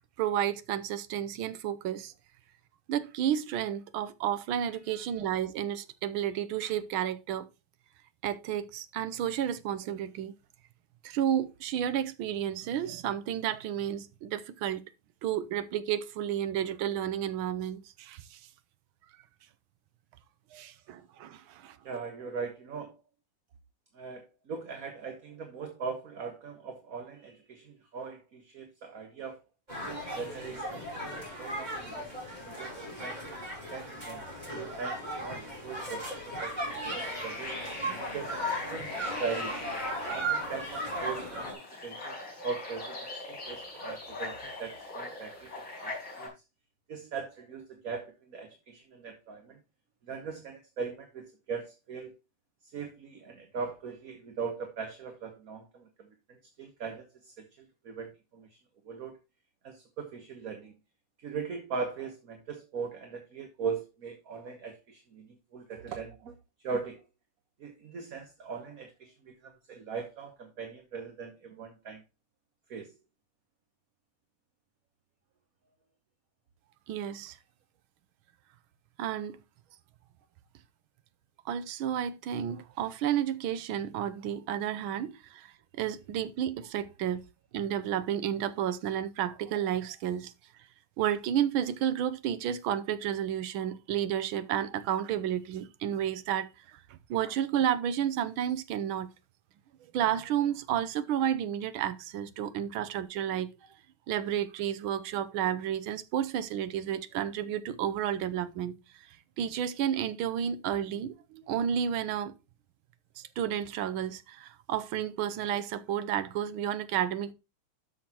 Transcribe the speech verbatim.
provides consistency and focus. The key strength of offline education lies in its ability to shape character, ethics, and social responsibility through shared experiences, something that remains difficult to replicate fully in digital learning environments. Yeah, you're right. You know, Uh, look ahead, I think the most powerful outcome of online education is how it reshapes the idea of generation. You know, grown up in this in this society again and again. Time is not equal person, but equal value and just vary. Online classes force attention without pressure to seek this uh, prevention that respond directly to needs. This helps reduce the gap between the education and the employment. Learners can experiment with subjects, fail safely, and adopt quickly without the pressure of the long-term commitment. Still, guidance is essential to prevent information overload and superficial learning. Curated pathways, mental support, and the clear goals make online education meaningful rather than chaotic. In in this sense, the online education becomes a lifelong companion rather than a one-time phase. Yes, and also I think offline education, on the other hand, is deeply effective in developing interpersonal and practical life skills. Working in physical groups teaches conflict resolution, leadership, and accountability in ways that virtual collaboration sometimes cannot. Classrooms also provide immediate access to infrastructure like laboratories, workshop libraries, and sports facilities, which contribute to overall development. Teachers can intervene early only when a student struggles, offering personalized support that goes beyond academic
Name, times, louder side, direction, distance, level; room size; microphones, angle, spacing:
voice 1, 0.2-2.1 2.9-7.5 8.2-10.3 11.0-14.8 15.2-18.4 20.5-21.8 76.9-77.4 79.0-79.4 81.4-85.5 85.8-87.2 87.5-90.3 91.0-96.8 97.1-99.1 99.9-103.5 104.1-108.7 109.4-112.3 113.2-117.3, right 10 dB, 75° right, 1.5 m, -31 dB
voice 2, 4.7-5.0 21.8-22.9 23.9-29.4 29.8-32.7 33.0-33.2 33.7-37.5 38.0-39.6 40.0-45.5 45.8-46.3 46.9-49.6 50.0-52.1 52.7-58.6 58.8-59.2 59.6-60.7 61.2-66.3 66.6-67.0 67.6-72.0 72.7-72.9, right 5 dB, 50° right, 1.3 m, -40 dB
sound 1, 29.7-41.5, right 1 dB, 20° right, 3.8 m, -37 dB
sound 2, 36.7-46.3, left 2 dB, 55° left, 5.2 m, -41 dB
11.5 x 6.4 x 2.9 m
omnidirectional pair, 2.4 m